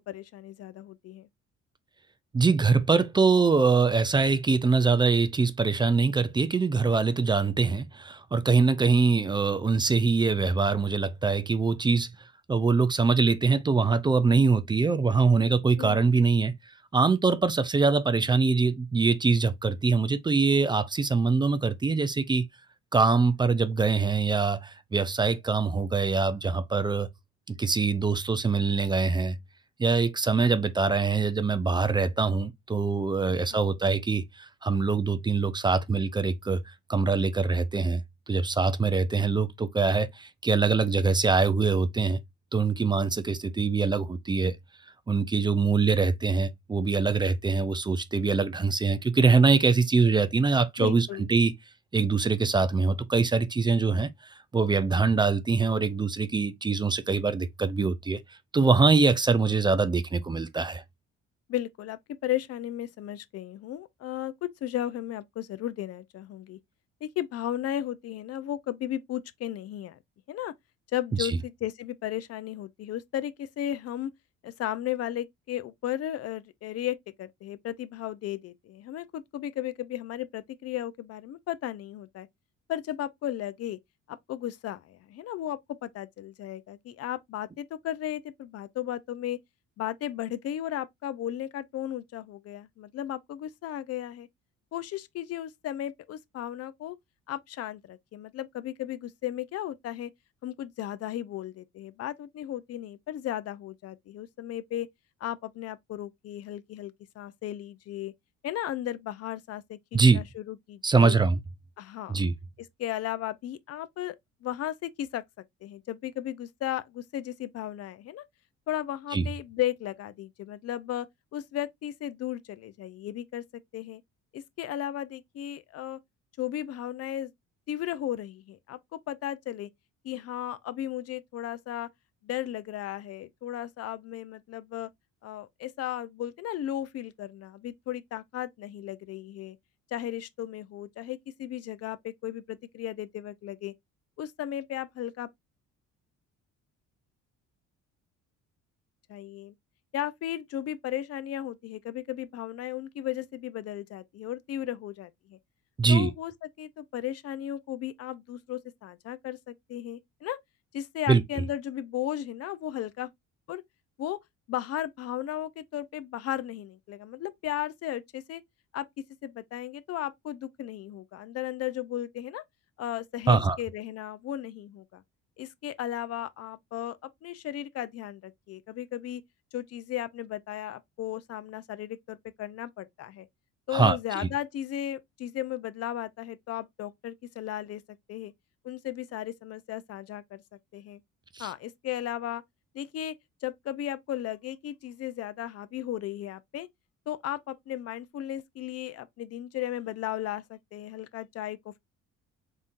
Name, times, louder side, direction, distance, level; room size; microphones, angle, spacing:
voice 1, 0.1-1.3 15.8-16.1 33.5-33.6 50.8-51.3 61.5-66.6 67.0-70.0 70.3-70.5 70.9-74.1 74.4-82.3 82.7-83.8 84.1-89.4 89.8-94.3 94.7-97.0 97.3-100.1 100.4-104.9 105.2-108.1 108.4-111.2 111.8-112.2 112.8-114.2 114.4-115.2 115.6-118.2 118.7-121.1 121.3-124.0 124.3-126.0 126.4-127.3 127.7-129.7 130.0-131.9 132.2-134.9 135.2-139.6 139.9-143.7 144.2-145.3 149.1-149.5 149.9-155.4 155.9-160.4 160.7-163.1 163.5-163.6 164.0-164.2 164.5-168.4 168.7-168.9 169.2-172.4 172.8-175.0 175.4-179.2 179.5-183.3 183.7-187.8 188.1-188.3 188.6-190.4 190.7-191.0 191.4-192.4 192.7-193.1 193.4-196.7 197.1-201.8, left 12 dB, 55° left, 0.5 m, -35 dB
voice 2, 2.3-12.1 12.5-16.5 16.9-22.5 22.9-27.1 27.5-29.4 29.8-38.0 38.3-42.2 42.5-44.6 45.1-51.5 51.9-60.8 71.2-71.4 109.9-110.2 110.8-111.4 112.1-112.3 119.1-119.3 155.8-156.1 161.1-161.2 173.3-173.6 183.7-184.3 191.3-191.5, right 4 dB, 15° right, 0.3 m, -24 dB
4.1 x 3.7 x 2.5 m
cardioid pair, 125°, 30 cm